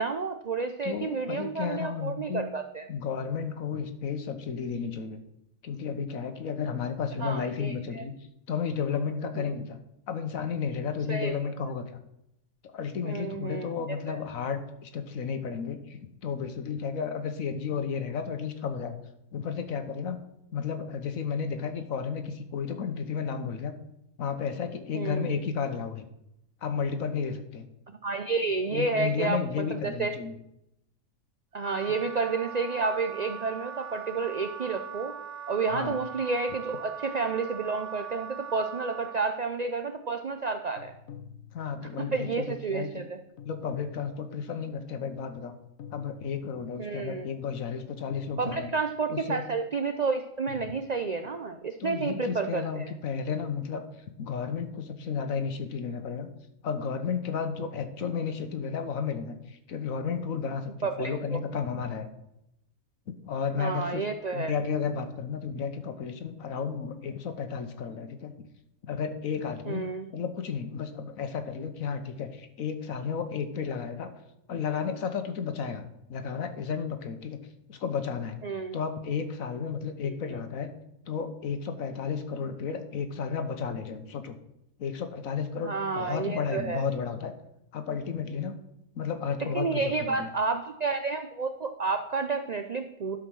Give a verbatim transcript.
ना वो थोड़े से कि तो वही मीडियम क्या है फैमिली ना अफोर्ड नहीं कि कर पाते। गवर्नमेंट को इस पे सब्सिडी देनी चाहिए, क्योंकि अभी क्या है कि अगर हमारे पास ह्यूमन हाँ लाइफ ही नहीं ये है। बचेगी तो हम इस डेवलपमेंट का हम्म करेंगे क्या? अब इंसान ही नहीं रहेगा तो इतनी सही डेवलपमेंट का बात है। होगा क्या? तो अल्टीमेटली हम्म थोड़े तो हम्म ये तो मतलब है। हार्ड स्टेप्स लेने ही पड़ेंगे। तो बेसिकली क्या है कि अगर सीएनजी और ये रहेगा तो एटलीस्ट कम हो जाएगा। ऊपर से क्या करेगा, मतलब जैसे मैंने देखा कि फॉरेन में किसी कोई तो कंट्री थी, मैं नाम भूल गया, वहां पे ऐसा है कि एक घर में हम्म एक ही कार अलाउड है, आप मल्टीपल नहीं ले सकते। हाँ ये ये इन, है कि इंडिया में आप ये भी मतलब कर देना जैसे, चाहिए। हाँ ये भी कर देनी चाहिए कि आप एक एक घर में हो तो आप पर्टिकुलर एक ही रखो। और यहाँ तो हाँ मोस्टली ये है कि जो अच्छे फैमिली से बिलोंग करते हैं उनके तो पर्सनल, अगर चार फैमिली घर में तो पर्सनल चार कार है। हाँ, तो वही ये बेसिकली क्या है कि सिचुएशन है। लोग पब्लिक ट्रांसपोर्ट प्रेफर नहीं करते। भाई बात बताओ, अब एक रोड है उस पे अगर हम्म एक बस जा रही है उस पे चालीस लोग जा रहे पब्लिक हैं, ट्रांसपोर्ट की उससे फैसिलिटी भी तो इस समय नहीं सही है ना, तो इसलिए नहीं यही चीज प्रेफर कह रहा हूँ करते कि हैं। पहले ना मतलब गवर्नमेंट को सबसे ज्यादा इनिशिएटिव लेना पड़ेगा, और गवर्नमेंट के बाद जो एक्चुअल में इनिशिएटिव लेना है वो हमें लेना है, क्योंकि गवर्नमेंट रूल बना सकती है, फॉलो पब्लिक करने को। का काम हमारा है। और मैं अगर हाँ सिर्फ ये तो है। इंडिया की अगर बात करूँ ना, तो इंडिया की पॉपुलेशन अराउंड एक सौ पैंतालीस करोड़ है, ठीक है? अगर एक आदमी, हम्म मतलब कुछ नहीं, बस अब ऐसा करेगा कि हाँ ठीक है, एक साल में वो एक पेड़ लगाएगा, और लगाने के साथ साथ उसे बचाएगा। लगाना इजंट ओके, ठीक है, उसको बचाना है। हम्म तो आप एक साल में मतलब एक पेड़ लगाता है, तो एक सौ पैंतालीस करोड़ पेड़ एक साल में आप बचा ले रहे हो, सोचो। एक सौ पैंतालीस करोड़ हाँ बहुत ये बड़ा, तो है। बहुत बड़ा होता है। आप अल्टीमेटली ना मतलब अर्थ को लेकिन बहुत प्रिजर्व यही करोगे। बात आप जो कह रहे हैं वो तो आपका डेफिनेटली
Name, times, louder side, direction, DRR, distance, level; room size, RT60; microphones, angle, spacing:
voice 1, 0.0-2.8 7.2-8.0 9.4-9.6 11.1-11.5 13.0-13.8 14.1-14.2 24.9-25.2 27.9-30.1 31.5-35.1 35.5-40.9 42.0-43.2 46.8-47.3 48.4-52.9 60.8-61.4 63.6-64.5 69.7-70.1 78.4-78.8 80.0-80.4 85.6-86.8 89.5-93.2, right 4 dB, 70° right, 7 dB, 0.4 m, -30 dB
voice 2, 0.8-2.5 2.9-5.2 5.6-8.1 8.5-9.8 10.1-12.0 12.6-19.0 19.3-20.2 20.5-23.7 24.2-26.1 26.6-27.6 28.7-30.4 31.9-32.0 35.7-36.0 41.5-42.9 43.4-45.5 45.9-48.7 49.1-49.4 51.8-56.3 56.6-62.1 63.1-64.0 64.3-68.3 68.8-69.8 70.1-74.1 74.5-77.4 77.7-78.4 78.7-80.7 81.1-84.4 84.8-87.3 87.7-88.5 89.0-90.3, left 6 dB, 75° left, 8 dB, 1.4 m, -33 dB
Wind instrument woodwind instrument, 31.6-39.2, right 8 dB, 90° right, 1.3 m, -41 dB
sound 1, 40.8-42.1 43.4-44.6 45.8-46.7 48.1-49.1 50.5-50.8, left 8 dB, 55° left, 1.1 m, -47 dB
12.0 x 5.0 x 6.1 m, 0.83 s
omnidirectional pair, 1.5 m